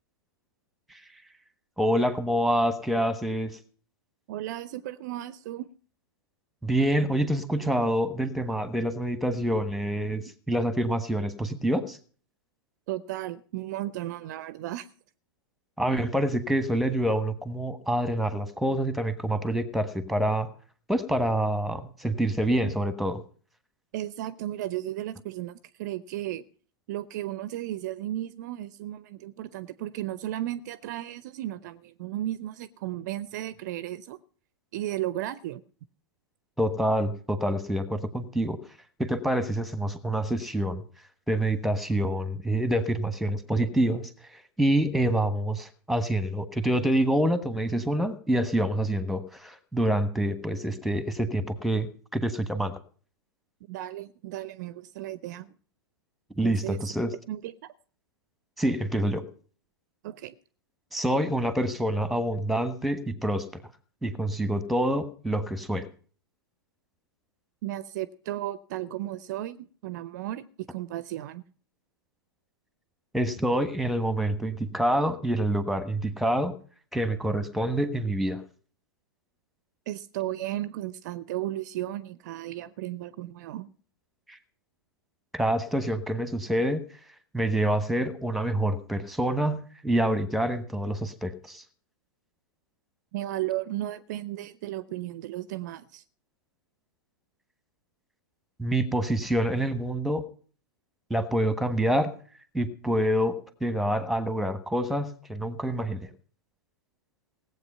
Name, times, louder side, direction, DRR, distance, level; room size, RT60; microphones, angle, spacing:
voice 1, 1.8-3.6 6.6-12.0 15.8-20.5 20.9-23.2 36.6-38.6 39.0-40.8 41.3-52.7 56.4-57.1 58.6-59.3 60.9-63.6 64.0-65.9 73.1-76.5 76.9-78.4 84.3-84.4 85.3-86.8 87.3-91.6 98.6-100.2 101.1-102.1 102.5-106.1, right 1 dB, ahead, 12 dB, 1.3 m, -27 dB
voice 2, 4.3-5.7 12.9-14.9 23.9-26.4 26.9-34.2 34.7-35.6 53.7-55.5 56.4-56.8 57.3-57.7 60.0-60.3 67.6-71.4 79.9-83.7 93.1-96.0, right 14 dB, 45° right, 18 dB, 0.6 m, -34 dB
18.0 x 8.2 x 5.5 m, 0.43 s
figure-of-eight pair, 100°, 13 cm